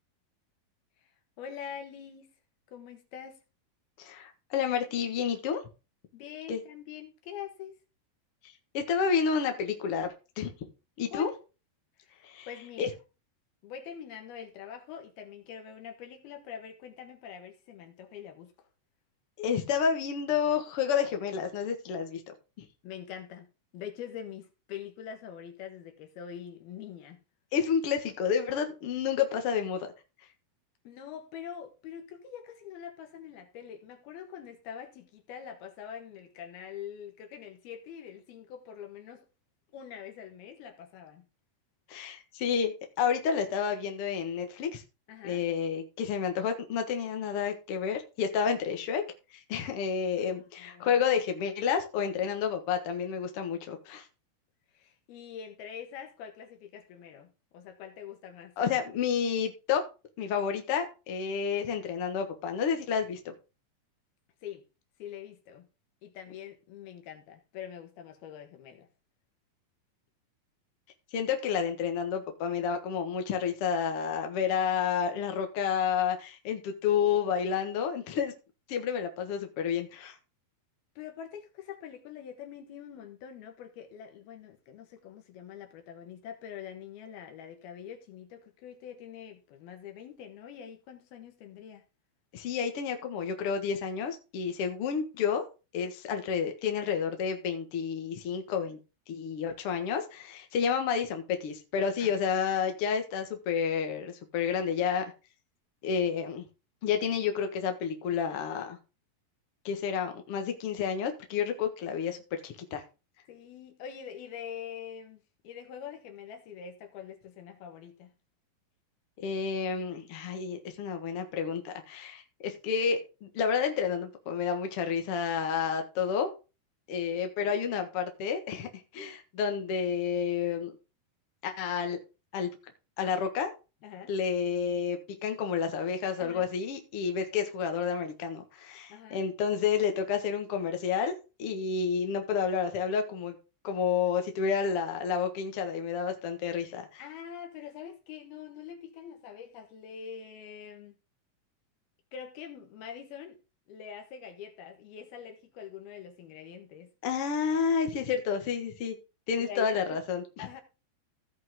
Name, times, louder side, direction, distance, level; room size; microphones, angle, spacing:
voice 1, 1.4-2.3 2.7-3.4 6.1-7.8 11.1-11.4 12.0-12.9 13.6-18.7 22.8-23.5 23.7-27.2 30.9-39.3 39.7-41.2 45.1-45.5 50.2-51.0 54.7-58.5 64.4-64.6 65.0-65.7 66.0-68.9 81.0-91.8 102.0-102.1 113.3-118.1 133.8-134.1 136.2-136.5 138.9-139.3 147.0-151.0 152.1-153.4 153.7-156.9 159.4-160.0 160.4-160.6, left 8 dB, 90° left, 3.4 m, -44 dB
voice 2, 4.0-5.6 6.5-6.6 8.7-10.5 11.0-11.3 12.2-12.5 12.8-12.9 19.4-22.7 27.5-29.9 41.9-44.8 45.2-49.0 49.3-54.1 58.6-59.8 60.2-63.3 71.1-78.3 78.7-80.2 92.3-95.5 95.7-98.8 99.1-105.1 105.8-106.5 106.8-108.8 109.7-112.8 119.2-126.3 126.9-130.7 131.4-132.0 132.3-132.5 133.0-133.5 134.1-141.1 141.4-143.4 143.6-147.0 157.0-159.0 159.3-160.5, left 7 dB, 50° left, 1.9 m, -30 dB
15.5 x 5.7 x 3.7 m
omnidirectional pair, 4.3 m